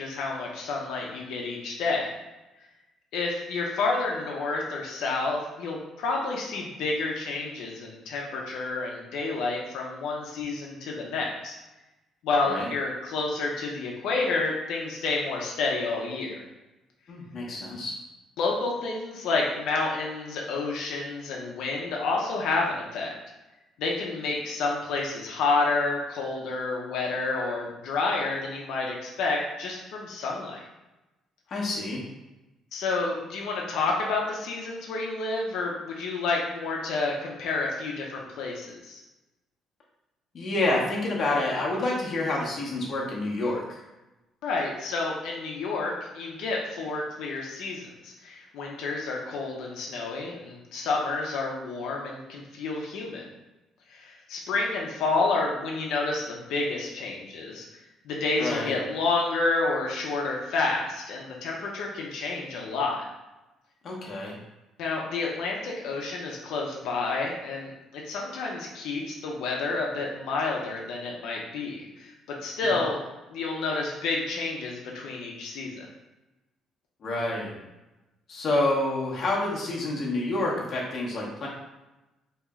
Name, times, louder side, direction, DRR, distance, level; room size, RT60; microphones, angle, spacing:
voice 1, 0.0-2.1 3.1-11.5 12.2-16.4 18.4-23.1 23.8-30.6 32.7-39.0 44.4-53.2 53.9-57.6 58.0-63.0 64.8-73.0 73.3-75.9, left 3 dB, 75° left, -2 dB, 0.6 m, -29 dB
voice 2, 17.1-17.9 31.5-32.0 40.3-43.8 58.4-58.7 63.8-64.3 77.0-77.5 78.3-81.5, left 2 dB, 35° left, -3 dB, 0.8 m, -28 dB
3.1 x 2.8 x 3.5 m, 1.0 s
cardioid pair, 175°, 0 cm